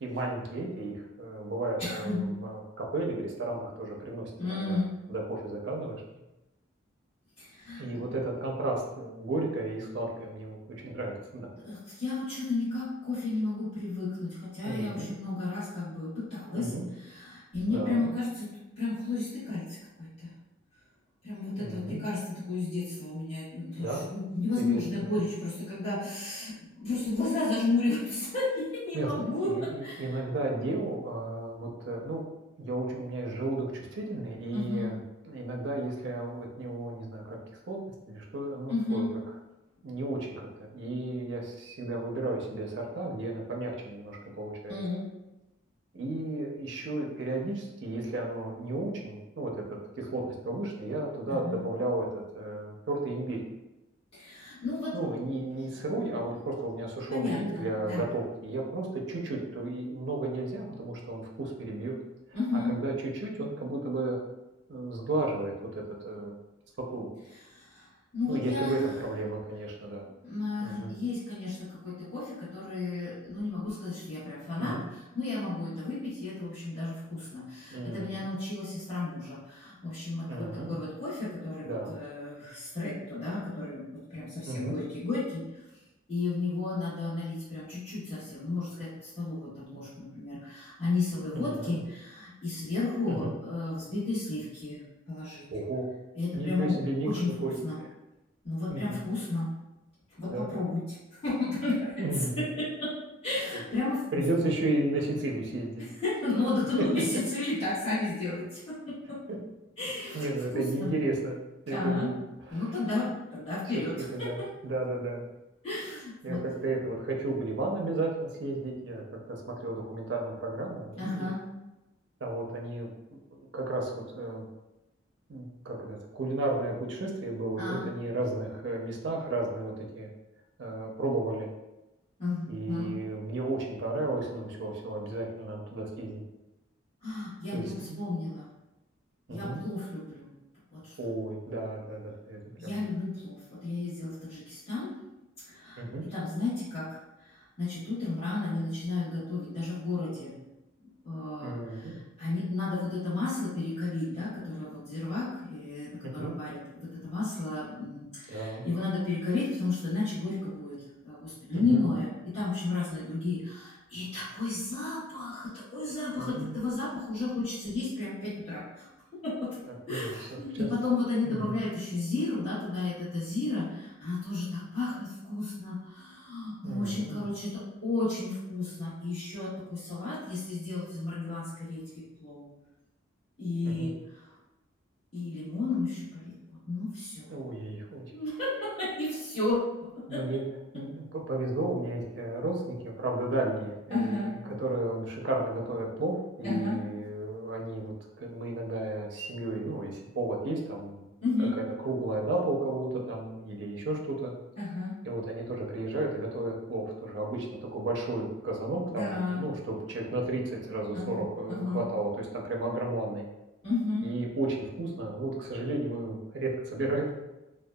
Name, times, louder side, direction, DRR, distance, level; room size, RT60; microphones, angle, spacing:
voice 1, 0.0-4.8 5.1-6.0 7.8-11.5 14.6-15.2 16.5-16.9 17.7-18.1 21.6-22.0 23.8-24.0 24.6-25.1 28.9-32.2 32.6-35.0 35.3-37.4 37.7-37.8 38.1-39.0 39.8-44.8 45.9-49.5 50.0-52.1 52.3-53.4 54.9-62.0 62.6-64.2 64.7-66.4 66.9-67.1 68.3-70.0 70.6-70.9 74.6-74.8 77.7-78.3 80.3-80.8 81.6-81.9 84.4-84.8 91.3-91.8 93.1-93.3 95.5-95.8 96.3-97.1 97.4-97.5 97.8-97.9 98.7-99.0 100.3-100.5 102.0-102.5 103.5-103.6 104.1-105.9 110.1-111.4 111.7-112.2 112.5-112.7 114.1-115.2 116.2-121.3 122.2-122.9 123.5-124.4 125.3-130.1 130.6-131.5 132.5-136.2 137.5-138.1 139.3-139.6 141.0-142.8 145.8-146.0 151.4-152.0 156.0-156.3 158.3-158.6 161.5-161.9 166.2-166.6 169.9-170.7 171.2-171.5 176.6-177.2 183.6-183.9 187.3-188.1 190.1-190.4 190.7-201.1 201.8-204.3 205.0-207.5 207.7-213.2 214.0-217.1, right 2 dB, 60° right, 0 dB, 0.4 m, -33 dB
voice 2, 1.8-2.2 4.4-4.9 7.4-7.8 11.6-18.5 18.8-19.6 20.0-20.3 21.2-29.5 29.8-30.2 34.5-34.9 38.7-39.1 44.7-45.1 51.3-51.7 54.1-54.9 55.6-55.8 57.1-58.0 62.3-62.8 67.5-67.9 68.1-68.7 70.2-85.4 86.1-94.8 95.1-95.4 96.1-96.8 97.0-97.3 97.6-97.8 98.4-99.5 100.2-101.0 101.2-101.9 102.4-102.9 103.2-104.5 106.0-109.2 109.8-110.9 111.7-112.1 112.5-113.9 115.6-116.4 121.0-121.4 127.6-127.9 132.2-132.9 137.0-138.5 139.3-140.3 140.7-140.9 142.6-144.9 145.5-150.3 151.0-151.9 152.2-160.8 161.0-168.9 169.2-169.6 169.9-181.8 182.2-182.5 183.4-184.3 185.1-186.4 186.7-187.3 188.1-190.2 193.9-194.3 196.4-196.8 201.2-201.5 204.6-204.9 208.9-209.4 210.9-211.1 211.5-211.8 213.6-214.1, left 3 dB, 30° left, -13 dB, 1.2 m, -33 dB
2.7 x 2.2 x 2.2 m, 0.97 s
head